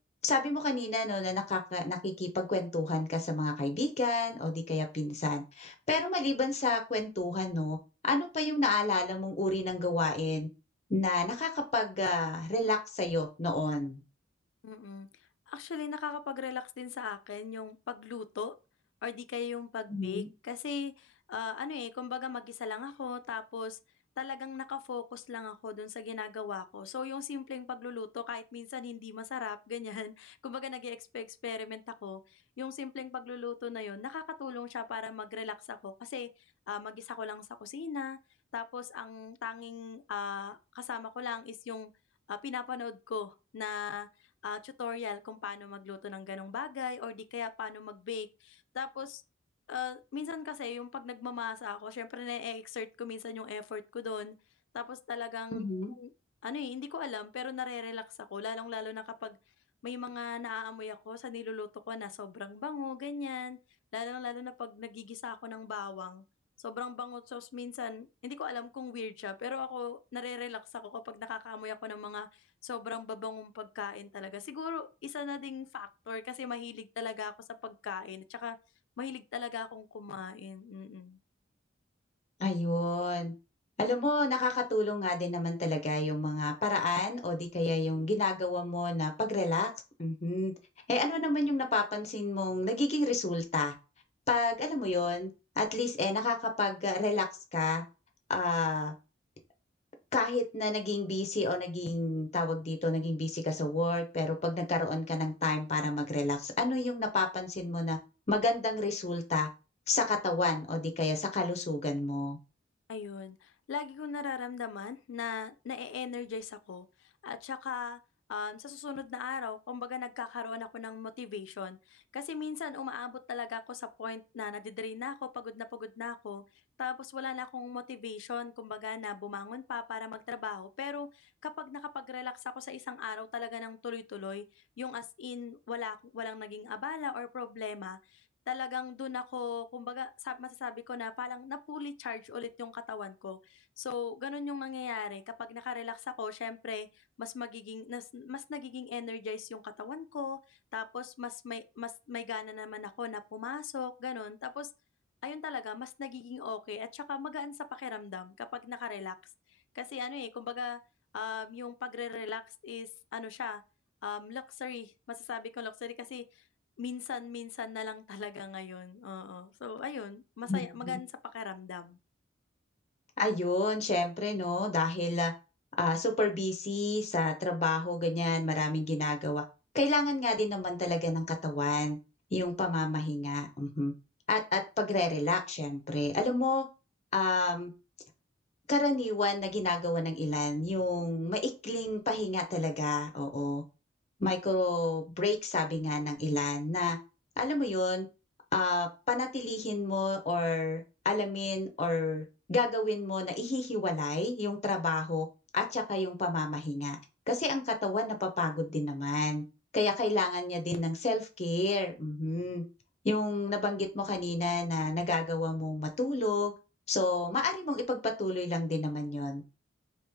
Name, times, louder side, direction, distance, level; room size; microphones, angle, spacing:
voice 1, 0.2-7.8 8.0-10.5 10.9-14.0 19.9-20.3 55.5-55.9 82.4-83.3 83.8-89.7 90.0-90.5 90.9-93.7 94.3-95.3 95.6-97.3 97.5-97.8 98.3-98.9 100.1-108.0 108.3-109.5 109.9-112.4 170.5-171.0 173.2-175.3 175.8-179.4 179.7-182.0 182.3-183.9 184.3-186.6 187.1-187.7 188.7-193.6 194.2-197.0 197.4-198.1 198.5-205.3 205.5-207.0 207.3-209.4 209.7-212.6 213.0-216.5 216.9-219.4, left 2 dB, 35° left, 0.6 m, -30 dB
voice 2, 14.6-15.1 15.5-18.5 19.0-23.8 24.2-36.3 36.7-38.2 38.5-41.9 42.3-44.1 44.4-49.2 49.7-54.4 54.7-55.6 56.0-56.1 56.4-59.4 59.8-63.6 63.9-66.2 66.6-72.3 72.6-77.3 77.6-78.6 79.0-81.2 112.9-116.9 117.2-118.0 118.3-126.4 126.8-134.5 134.8-138.0 138.5-146.9 147.2-150.4 150.7-154.7 155.2-159.2 159.7-160.8 161.1-163.6 164.0-166.2 166.8-171.1 171.3-172.0, left 6 dB, 85° left, 0.4 m, -39 dB
3.0 x 2.9 x 3.4 m
head